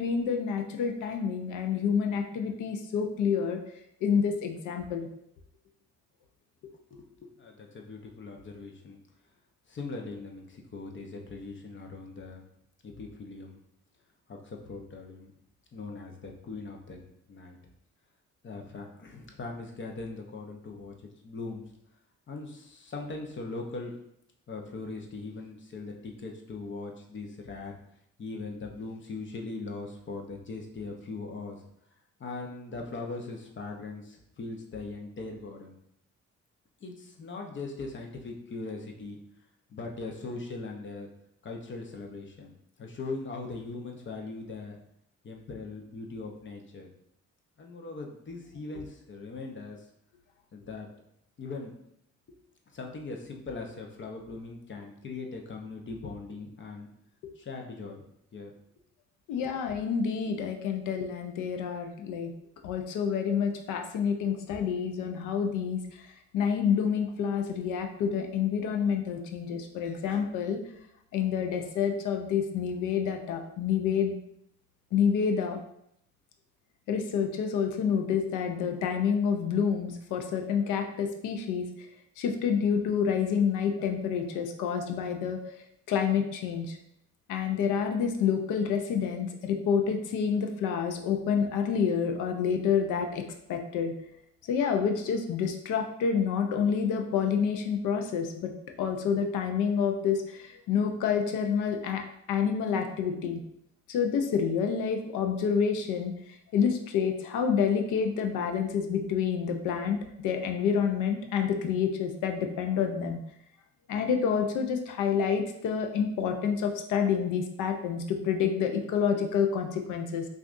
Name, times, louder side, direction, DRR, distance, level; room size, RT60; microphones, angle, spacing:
voice 1, 0.0-3.6 4.0-5.1 59.3-62.3 62.6-65.8 66.3-70.6 71.1-74.1 74.9-75.6 76.9-81.7 82.2-85.4 85.9-86.8 87.3-93.2 93.5-93.9 94.5-98.5 98.8-102.0 102.3-103.4 103.9-106.1 106.5-110.0 110.2-113.2 113.9-120.2, left 7 dB, 90° left, 4 dB, 0.6 m, -28 dB
voice 2, 6.7-7.1 7.4-9.0 9.7-12.4 12.8-13.6 14.3-15.3 15.7-17.0 17.3-17.6 18.4-21.7 22.3-24.0 24.5-27.8 28.2-31.6 32.2-35.7 36.8-39.2 39.7-41.1 41.4-42.5 42.8-44.8 45.2-46.9 47.6-49.8 50.5-50.9 51.4-51.7 52.7-56.9 57.4-58.0 58.3-58.5, left 3 dB, 40° left, 1 dB, 0.8 m, -40 dB
5.8 x 2.5 x 2.5 m, 0.76 s
cardioid pair, 90°, 30 cm